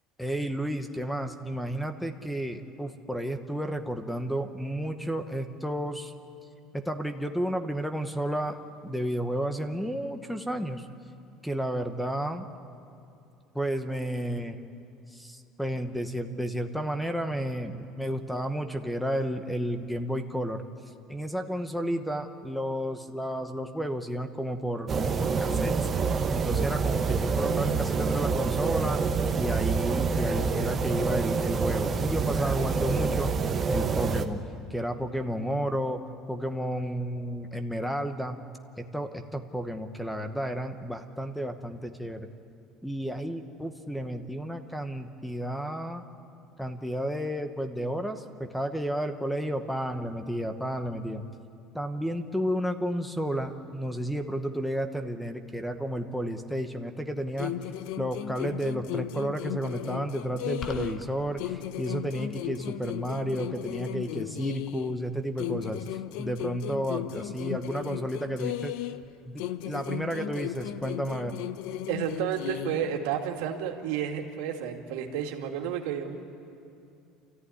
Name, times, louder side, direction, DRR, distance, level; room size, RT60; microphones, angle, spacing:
voice 1, 0.2-6.1 6.7-8.6 8.8-10.9 11.4-12.5 13.5-14.6 15.1-20.6 21.1-25.9 26.3-29.0 29.4-33.3 33.7-34.4 34.7-36.0 36.3-38.4 38.8-42.3 42.8-46.0 46.6-51.2 51.7-57.5 58.0-68.7 69.3-71.4, equal, ahead, 8 dB, 1.0 m, -32 dB
sound 1, 24.9-34.2, right 5 dB, 25° right, 1.2 m, -27 dB
sound 2, 57.4-61.1 61.4-65.0 65.4-69.1 69.4-73.0, left 13 dB, 80° left, 0.8 m, -36 dB
sound 3, 60.6-61.1, left 4 dB, 35° left, 1.2 m, -38 dB
voice 2, 71.9-76.2, right 9 dB, 85° right, 3 dB, 2.2 m, -31 dB
29.0 x 14.0 x 9.8 m, 2.6 s
cardioid pair, 150°, 0 cm